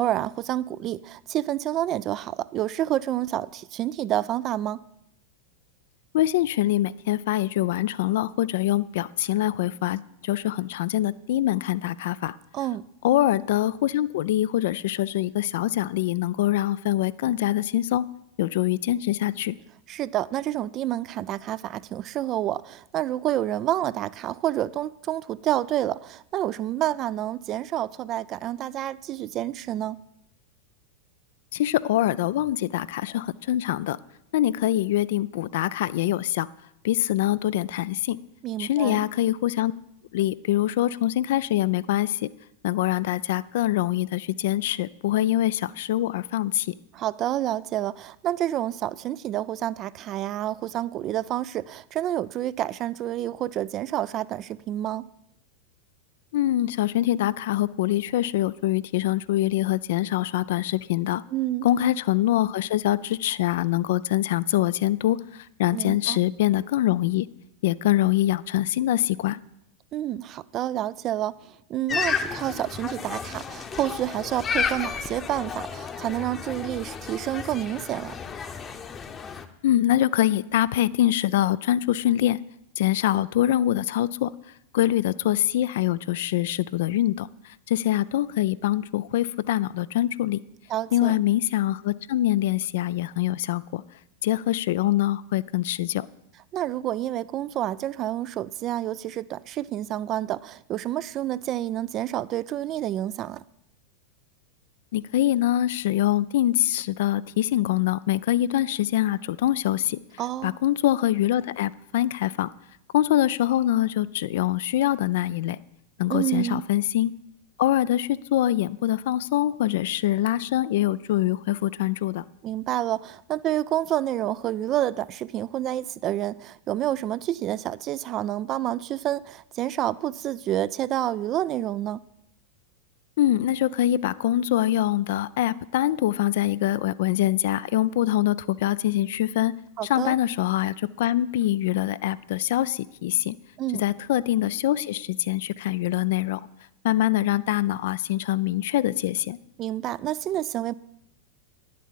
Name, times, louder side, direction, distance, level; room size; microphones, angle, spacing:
voice 1, 0.0-4.8 12.5-12.9 19.9-30.0 38.4-39.1 46.9-55.1 61.3-61.7 65.7-66.2 69.9-78.2 90.7-91.2 96.5-103.4 110.2-110.6 116.1-116.6 122.4-132.0 139.8-140.2 143.6-143.8 149.6-150.7, right 13 dB, 35° right, 0.3 m, -28 dB
voice 2, 6.1-12.4 13.0-18.1 18.4-19.6 31.5-34.0 34.3-36.5 36.8-38.2 38.6-39.7 40.1-42.3 42.6-46.7 56.3-61.2 61.6-67.3 67.6-69.4 79.6-82.4 82.8-84.3 84.7-90.4 90.9-93.8 94.2-96.1 104.9-110.0 110.4-112.5 112.9-115.6 116.0-117.1 117.6-122.2 133.2-139.5 139.9-143.4 143.8-146.5 146.8-149.4, left 13 dB, 55° left, 0.3 m, -24 dB
sound 1, 71.9-79.5, left 6 dB, 20° left, 0.8 m, -32 dB
10.0 x 7.5 x 7.1 m
figure-of-eight pair, 90°, 0 cm